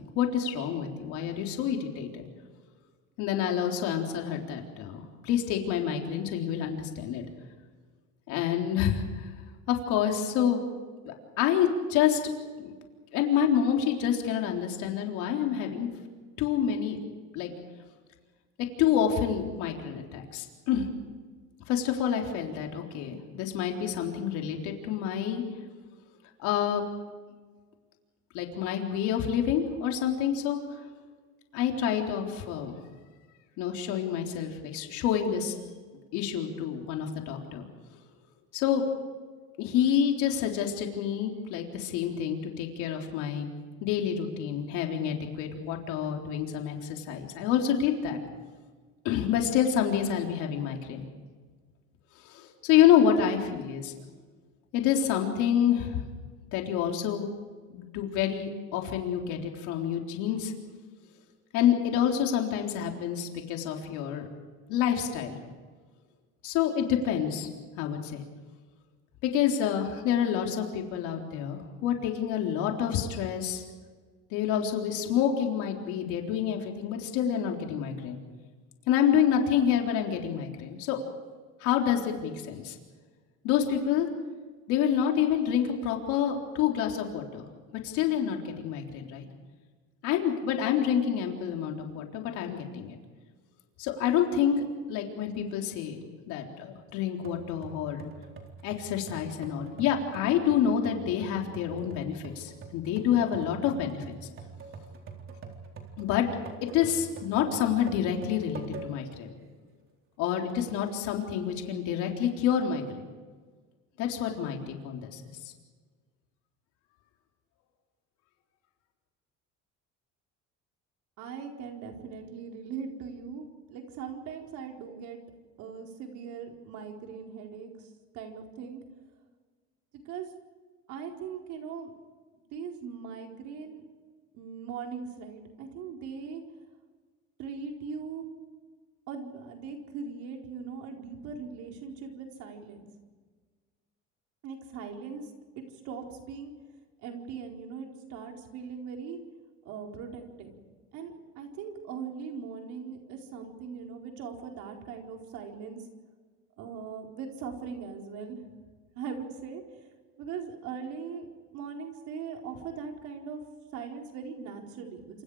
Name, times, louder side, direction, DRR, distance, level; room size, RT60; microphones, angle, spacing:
voice 1, 0.0-2.2 3.2-7.2 8.3-9.3 9.7-10.6 11.0-12.2 12.6-12.8 13.1-15.9 16.4-17.0 17.3-17.5 18.8-20.9 21.7-25.4 26.4-26.8 28.3-30.6 31.5-32.8 33.6-35.5 36.1-37.7 38.5-38.8 39.6-43.5 43.8-48.2 49.0-51.0 52.2-53.9 54.7-56.0 56.5-57.3 57.7-60.5 61.5-64.3 64.7-65.4 66.4-67.5 67.8-68.2 69.2-73.7 74.3-78.2 78.9-81.0 81.6-82.8 83.4-84.1 84.7-87.4 87.8-89.2 90.0-93.0 93.8-96.0 96.3-98.1 98.6-104.1 106.0-106.3 106.7-109.3 110.2-112.8 114.0-115.2, left 9 dB, 85° left, 1 dB, 3.9 m, -28 dB
sound 1, 97.2-109.2 109.6-109.7 110.5-111.1, right 5 dB, 45° right, 4.0 m, -46 dB
voice 2, 121.2-125.2 125.6-127.7 128.1-128.8 129.9-130.3 130.9-131.9 132.5-133.8 134.3-136.4 137.4-138.3 139.1-142.8 144.4-145.3 145.8-146.5 147.0-149.2 149.6-150.6 150.9-155.8 156.6-158.4 158.9-159.6 160.2-161.3 161.5-163.4 163.7-165.2, right 6 dB, 80° right, 2 dB, 4.5 m, -40 dB
28.5 x 27.0 x 5.0 m, 1.4 s
cardioid pair, 130°, 29 cm